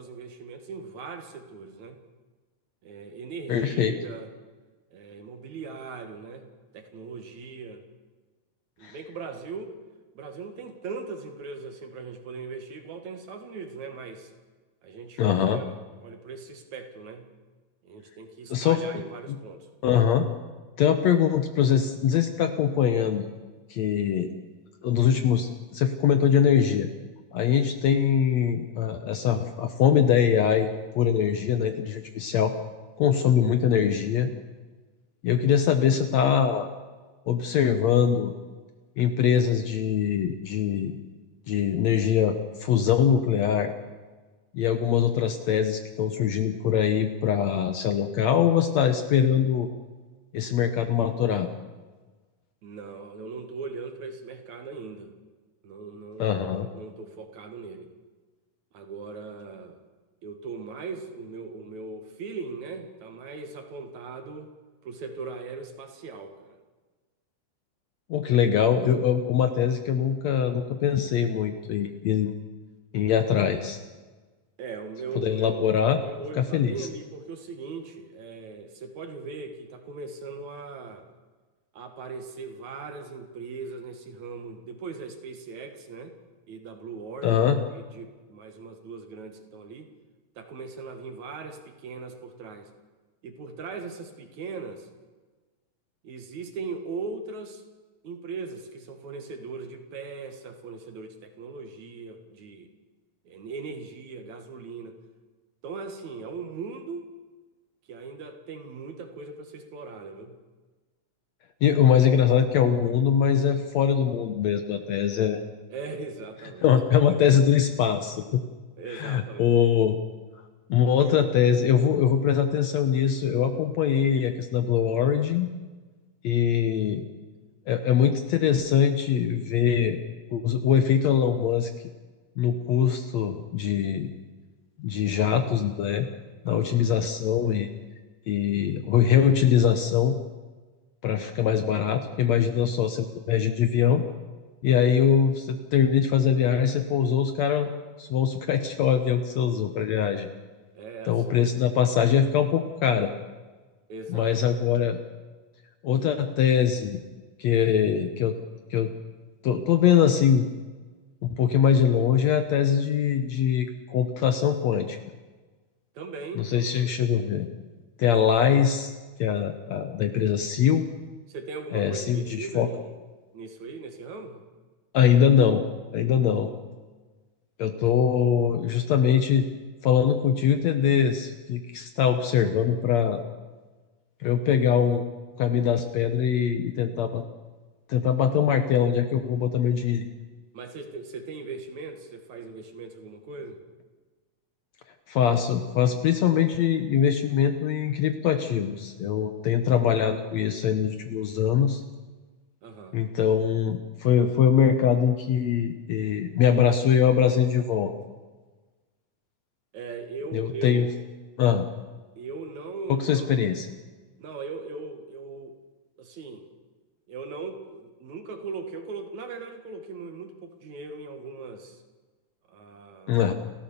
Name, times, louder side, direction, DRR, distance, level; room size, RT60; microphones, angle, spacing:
voice 1, 0.0-2.0 2.8-4.3 4.9-7.8 8.8-9.7 10.1-14.3 14.8-15.7 16.0-17.3 17.8-19.7 52.6-55.1 55.6-57.9 58.7-59.8 60.2-64.5 64.8-66.6 74.6-81.1 81.7-86.2 86.5-89.9 90.4-92.7 93.2-94.9 96.0-97.6 98.0-102.7 103.3-105.0 105.6-107.2 107.9-110.4 115.7-116.7 118.8-119.6 136.5-136.7 150.7-151.5 153.9-154.4 165.9-166.9 171.3-172.9 173.3-174.4 176.0-176.3 190.5-193.6 202.6-203.0 209.7-211.0 212.2-213.5 214.2-215.5 216.0-216.4 217.1-221.8 222.5-223.2, right 4 dB, 60° right, 6 dB, 2.8 m, -39 dB
voice 2, 3.5-3.9 8.8-8.9 15.2-15.6 18.5-19.0 19.3-19.4 19.8-20.3 20.8-23.3 23.7-24.3 24.8-26.9 27.3-30.7 31.0-32.5 33.0-34.3 35.2-36.7 37.3-38.3 39.0-41.0 41.5-43.7 44.5-49.7 50.3-51.5 56.2-56.7 68.1-72.3 72.9-73.8 75.2-76.0 76.4-76.7 87.2-87.6 111.6-115.4 116.6-118.4 118.9-120.0 120.7-125.5 126.2-127.0 127.7-130.0 130.3-131.7 132.4-134.1 134.8-136.1 136.5-137.7 138.3-140.2 141.0-144.0 144.6-147.7 148.0-150.3 151.1-153.1 154.1-155.0 155.8-157.0 157.4-158.4 158.7-158.9 159.4-160.5 161.2-165.0 166.4-167.5 168.0-168.9 169.2-170.9 171.7-172.7 174.9-175.6 175.9-176.5 177.6-179.5 179.8-183.2 184.2-185.0 185.4-187.2 187.9-190.1 195.1-201.8 202.9-207.9 210.3-210.9 211.4-211.7 212.9-213.7 223.1-223.3, left 8 dB, 65° left, 8 dB, 1.9 m, -22 dB
29.5 x 13.5 x 7.0 m, 1.3 s
omnidirectional pair, 3.9 m